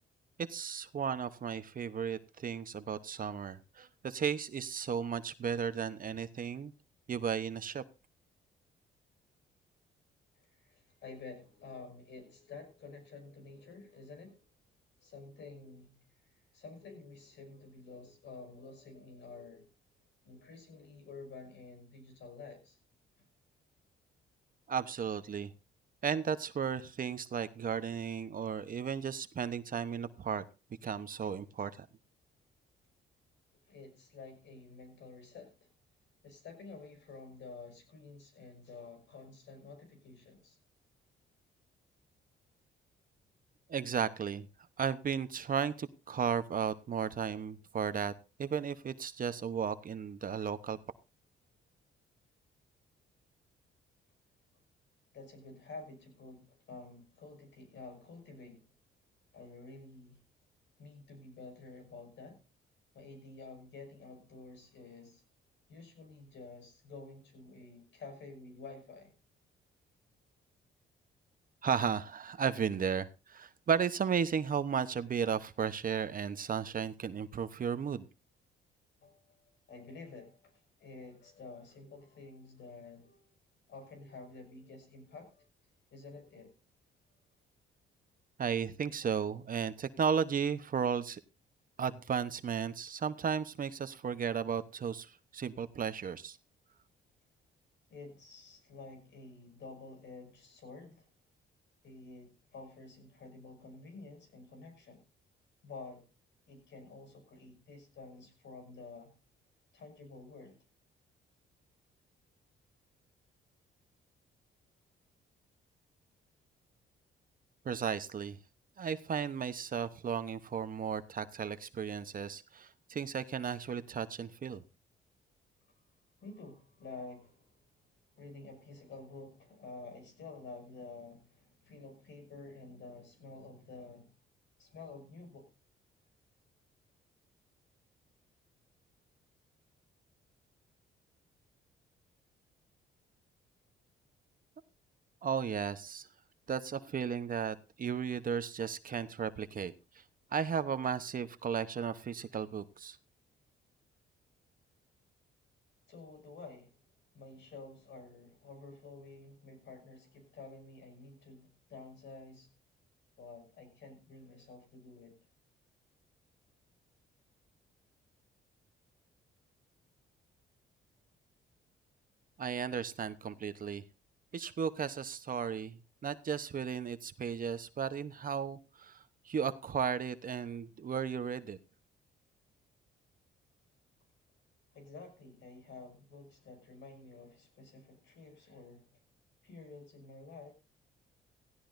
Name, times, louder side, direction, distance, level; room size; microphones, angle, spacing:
voice 1, 0.4-6.7 7.1-7.8 24.7-25.5 26.0-30.4 30.8-31.9 43.7-44.5 44.8-48.1 48.4-50.8 71.6-78.1 88.4-91.2 91.8-96.4 117.6-118.4 118.8-124.6 145.2-146.1 146.5-149.7 150.3-153.0 172.4-173.8 174.3-181.6, right 7 dB, 45° right, 0.9 m, -34 dB
voice 2, 10.3-14.4 15.0-16.0 16.5-19.7 20.2-22.8 23.2-23.3 33.6-35.7 36.2-40.6 55.1-58.7 59.3-60.2 60.8-62.4 62.9-65.2 65.7-69.1 79.0-83.3 83.7-85.5 85.9-86.6 97.9-101.1 101.8-105.0 105.6-106.1 106.5-109.1 109.7-110.6 126.2-127.6 128.1-134.2 134.6-135.5 155.9-156.7 157.1-162.5 163.2-165.2 184.7-189.0 189.4-190.5, left 3 dB, 65° left, 6.1 m, -50 dB
16.5 x 16.0 x 2.6 m
cardioid pair, 90°, 20 cm